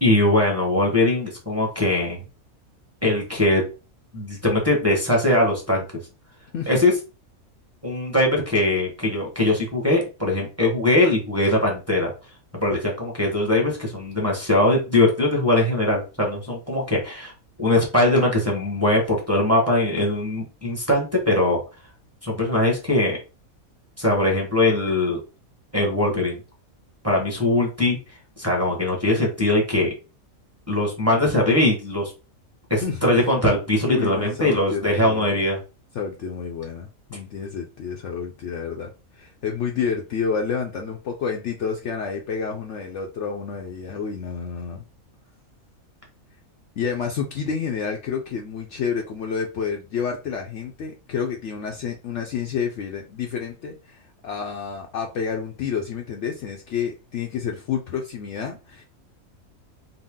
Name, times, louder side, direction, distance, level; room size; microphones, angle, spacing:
voice 1, 0.0-2.2 3.0-3.6 4.1-5.8 6.7-6.9 7.8-12.1 12.5-17.3 17.6-21.6 22.2-23.2 24.0-25.2 25.7-26.4 27.0-28.0 28.4-29.9 30.7-32.1 32.7-35.6, left 1 dB, 10° right, 1.1 m, -21 dB
voice 2, 33.9-35.4 35.9-44.8 46.8-58.9, left 6 dB, 65° left, 0.8 m, -29 dB
3.8 x 2.1 x 3.6 m
omnidirectional pair, 1.5 m